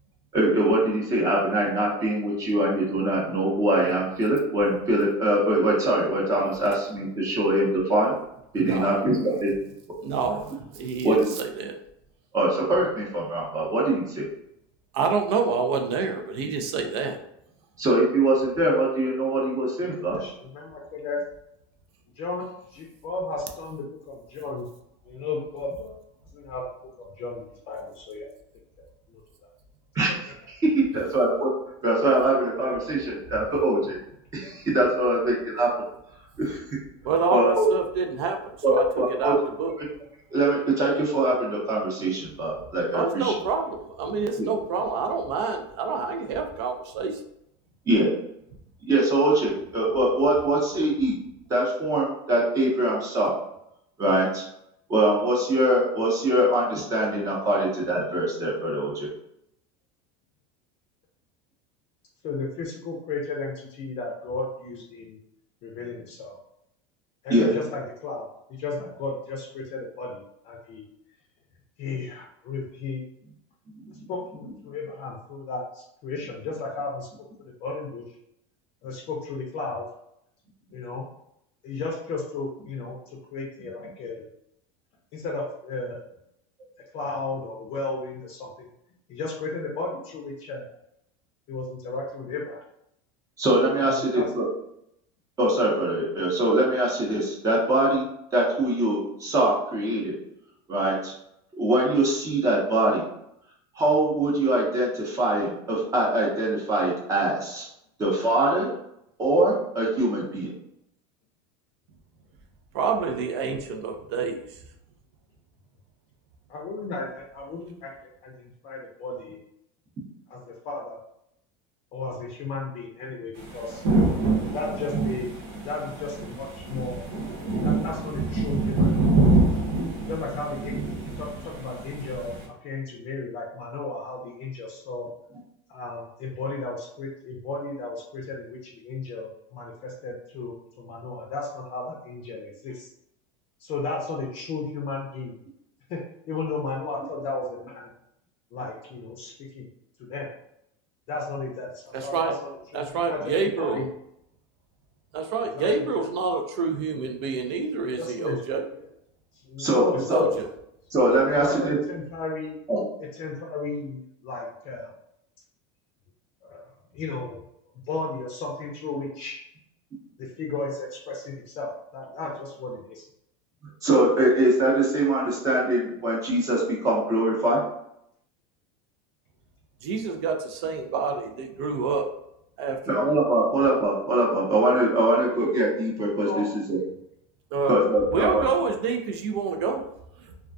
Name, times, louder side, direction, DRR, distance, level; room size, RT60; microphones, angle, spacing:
voice 1, 0.3-8.1 8.5-9.5 11.0-11.3 12.3-14.2 17.8-20.2 29.9-30.1 30.6-31.5 31.8-34.0 34.3-35.7 36.4-36.6 37.3-37.7 38.6-39.3 39.8-39.9 40.3-43.3 44.4-44.5 47.9-48.1 48.9-51.1 51.5-53.4 54.0-54.5 54.9-59.1 67.3-67.5 73.8-74.0 93.4-94.5 95.4-98.1 98.3-100.1 100.7-101.1 101.5-103.1 103.8-107.7 108.0-108.7 109.2-110.5 159.6-160.3 160.9-161.8 162.7-162.8 173.8-177.6 182.9-186.8 187.7-188.4, right 1 dB, 25° right, -3 dB, 0.7 m, -23 dB
voice 2, 8.6-9.0 10.0-11.7 14.9-17.2 37.0-39.7 42.9-47.2 112.7-114.5 151.9-152.3 152.7-153.9 155.1-158.6 160.1-160.5 179.8-182.1 182.6-183.1 187.5-187.7 188.1-189.8, right 5 dB, 75° right, 5 dB, 0.5 m, -27 dB
voice 3, 20.1-21.2 22.2-24.7 25.1-26.0 26.3-26.7 27.0-28.3 29.1-29.2 62.2-65.2 65.6-66.4 67.2-70.8 71.8-73.0 74.1-77.1 77.4-78.2 78.8-79.9 80.7-81.1 81.6-84.3 85.1-86.1 86.9-88.7 89.1-90.7 91.5-92.6 93.8-94.3 116.5-117.9 118.2-119.4 120.3-121.0 121.9-123.8 124.5-125.3 125.6-129.0 130.1-132.3 132.6-135.1 135.7-142.9 143.6-145.4 145.9-146.0 146.3-147.9 148.5-149.7 150.0-150.3 151.1-153.3 153.6-153.8 155.5-155.7 156.0-156.1 157.8-158.4 158.7-158.8 159.4-160.3 161.4-162.6 163.1-164.9 166.4-167.4 167.9-169.4 170.2-173.1 186.2-186.5, left 3 dB, 45° left, -1 dB, 0.5 m, -34 dB
sound 1, 123.4-132.4, right 2 dB, 55° right, 0.9 m, -25 dB
2.3 x 2.2 x 2.5 m, 0.76 s
supercardioid pair, 150°, 14 cm